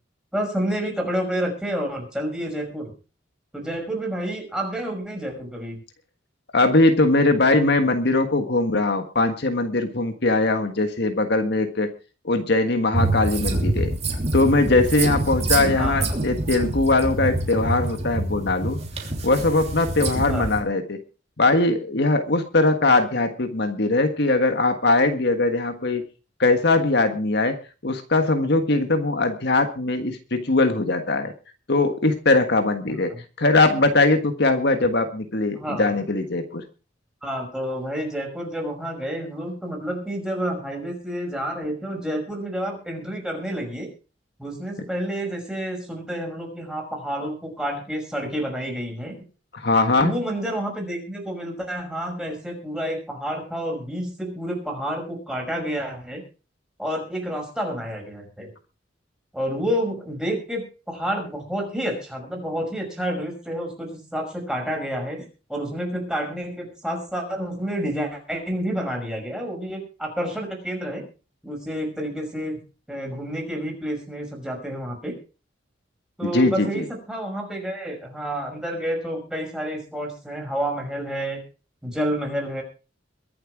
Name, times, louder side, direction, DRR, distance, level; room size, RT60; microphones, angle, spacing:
voice 1, 0.3-2.9 3.5-5.8 15.6-16.1 20.3-20.5 32.9-33.2 35.5-35.9 37.2-43.9 44.4-49.2 50.0-56.2 56.8-58.5 59.3-65.2 65.5-71.1 71.4-72.6 72.9-75.2 76.2-81.4 81.8-82.6, equal, 5° right, 1 dB, 5.5 m, -29 dB
voice 2, 6.5-11.9 12.2-13.9 14.3-18.8 19.2-21.0 21.4-26.0 26.4-27.6 27.8-31.3 31.7-33.1 33.4-36.6 49.5-50.1 76.2-76.9, left 2 dB, 60° left, 7 dB, 1.6 m, -21 dB
sound 1, 12.9-20.6, right 2 dB, 35° right, 3.2 m, -26 dB
22.5 x 7.9 x 4.8 m, 0.34 s
head